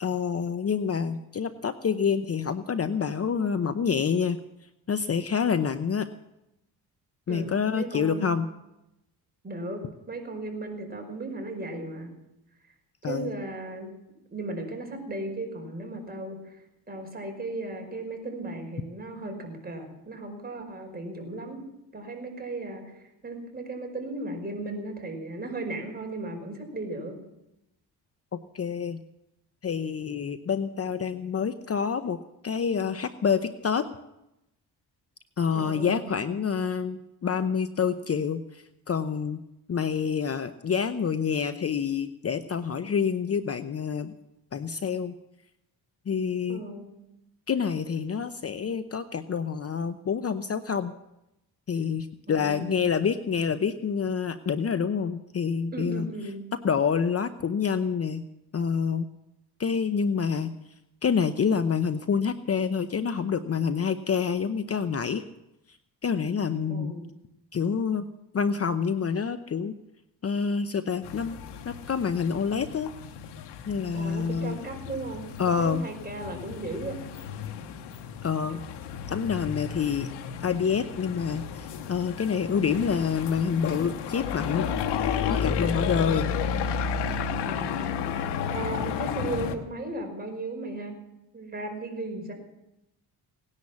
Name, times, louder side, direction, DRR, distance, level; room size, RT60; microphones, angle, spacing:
voice 1, 0.0-4.4 4.9-6.1 7.3-8.5 13.0-13.4 28.3-29.0 29.6-33.9 35.4-39.4 39.7-44.1 44.5-45.2 46.1-46.6 47.5-50.9 51.7-56.1 56.6-58.2 58.5-59.1 59.6-60.5 61.0-65.2 65.7-65.8 66.0-66.9 67.5-68.1 68.3-69.7 70.2-71.4 71.6-72.9 73.7-74.6 75.4-75.9 78.2-78.6 79.1-80.1 80.4-84.7 85.3-86.3, left 6 dB, 35° left, 11 dB, 0.8 m, -27 dB
voice 2, 7.3-8.3 9.4-12.1 13.0-13.9 14.3-16.6 16.9-21.6 21.9-22.8 23.2-27.1 35.5-36.1 46.5-46.9 52.3-52.8 55.7-56.4 66.7-67.1 73.9-77.0 87.4-88.0 88.5-90.9 91.3-92.3, right 2 dB, 25° right, 2 dB, 5.2 m, -36 dB
sound 1, 71.0-89.5, left 7 dB, 90° left, 1.3 m, -32 dB
18.0 x 10.5 x 7.2 m, 0.89 s
cardioid pair, 85°, 40 cm